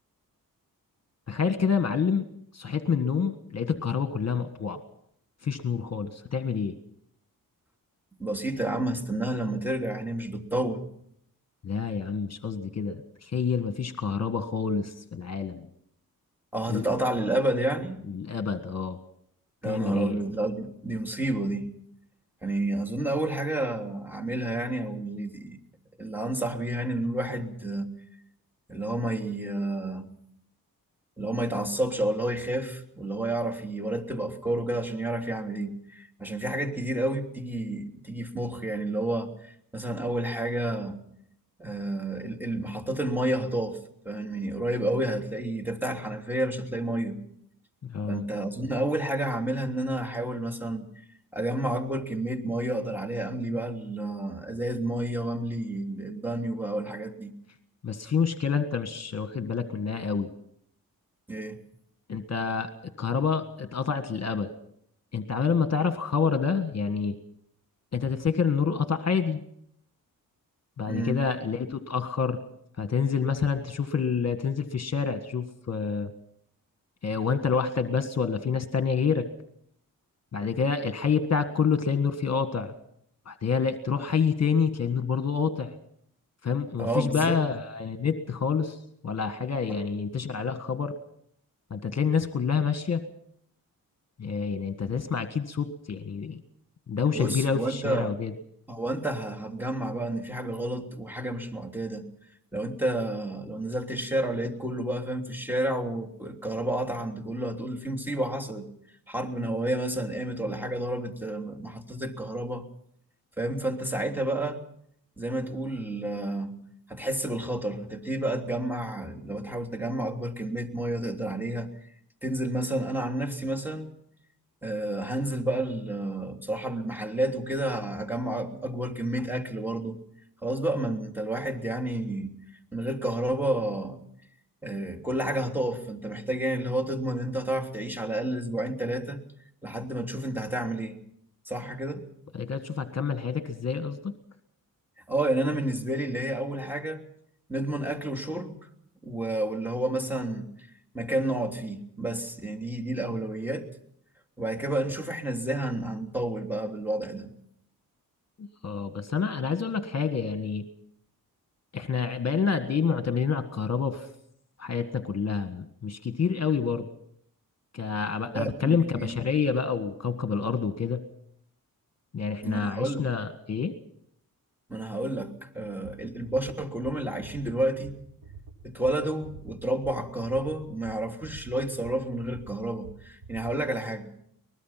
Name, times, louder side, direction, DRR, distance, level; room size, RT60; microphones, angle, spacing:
voice 1, 1.3-2.2 2.5-4.8 5.4-6.7 11.6-15.6 16.7-16.9 18.1-19.0 19.6-20.2 47.8-48.2 57.8-60.3 62.1-62.7 63.0-64.5 65.1-67.1 67.9-69.4 70.8-72.4 72.8-76.1 77.0-79.3 80.3-82.7 83.2-85.7 86.4-91.0 91.7-93.0 94.2-96.4 96.9-98.3 142.3-144.1 158.4-160.7 161.7-164.1 164.6-166.9 167.7-171.0 172.1-173.7, left 6 dB, 45° left, 8 dB, 1.6 m, -28 dB
voice 2, 8.2-10.9 16.5-18.0 19.6-21.7 22.4-25.6 26.0-27.9 28.7-30.1 31.2-41.0 41.6-43.8 44.0-47.2 48.1-50.9 51.3-57.3 61.3-61.6 70.9-71.2 86.8-87.4 89.7-89.8 97.1-98.1 98.7-102.1 102.5-108.7 109.1-112.6 113.4-114.6 115.2-116.6 116.9-121.7 122.2-123.9 124.6-130.0 130.4-132.4 132.7-134.0 134.6-139.2 139.6-141.0 141.4-142.1 145.1-147.0 147.5-148.6 149.0-150.5 150.9-153.7 154.4-157.3 168.3-169.1 172.4-173.1 174.7-177.9 178.6-184.1, right 1 dB, 5° right, 2 dB, 3.3 m, -30 dB
sound 1, 175.6-183.5, right 3 dB, 70° right, 2.0 m, -46 dB
23.5 x 20.5 x 5.9 m, 0.70 s
cardioid pair, 75°, 36 cm